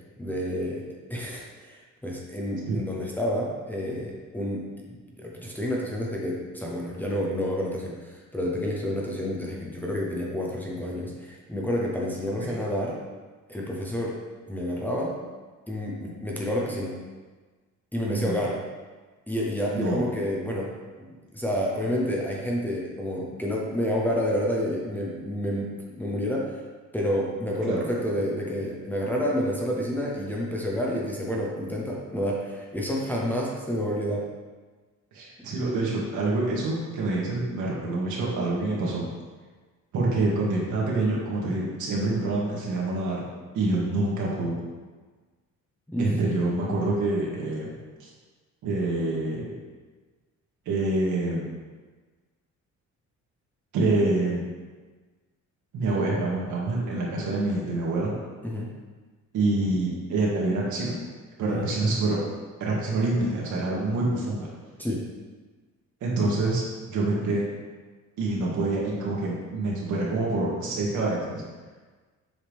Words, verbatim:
de, pues, en, en donde estaba, eh, un, yo estoy en natación desde que, o sea, bueno, ya no, no hago natación, pero de pequeño estuve en natación desde que yo creo que tenía cuatro o cinco años. Y me acuerdo que para enseñarnos a nadar, el profesor me agarraba y me tiró a la piscina y me empecé a ahogar. Y, y ya, yo como que, bueno, o sea, obviamente hay gente como que no me ahogara de verdad y me, me, me muriera, pero me acuerdo claro. perfecto de, de que me agarrara, me lanzó a la piscina y yo me empecé a ahogar y él dice, bueno, intenta nadar. Y eso jamás se me va a olvidar. Sí, de hecho, algo, eso que me dices me recuerda mucho a algo que me pasó. Porque cuando estaba pequeño, como te dije, siempre mi papá me enseñaba a nadar y yo nunca pude. Este, yo me acuerdo que, eh, que, eh, que mi abuela, estábamos, estábamos en la casa de mi, de mi abuela uh-huh. y ella había una piscina, pero la piscina super, era una piscina olímpica, o sea, era muy profunda. Sí. Entonces yo me quedé y no podía, y como que me superé como por seis cabezas.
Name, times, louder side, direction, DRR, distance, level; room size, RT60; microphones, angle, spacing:
voice 1, 0.2-13.0 13.5-14.2 14.5-15.2 15.7-17.0 17.9-18.6 19.3-20.7 21.0-26.6 26.9-34.3 45.9-46.1 58.4-58.7 61.5-61.7 64.8-65.0, equal, 5° left, -4 dB, 0.7 m, -29 dB
voice 2, 18.1-18.4 19.7-20.0 27.7-27.9 35.1-39.1 39.9-43.2 43.5-44.6 46.0-47.8 48.0-48.1 48.6-49.5 50.7-51.5 53.7-54.5 55.7-58.1 59.3-61.0 61.4-62.2 62.6-64.5 66.0-67.4 68.2-71.4, right 2 dB, 75° right, -4 dB, 1.9 m, -26 dB
7.4 x 4.9 x 3.5 m, 1.4 s
cardioid pair, 165°, 30 cm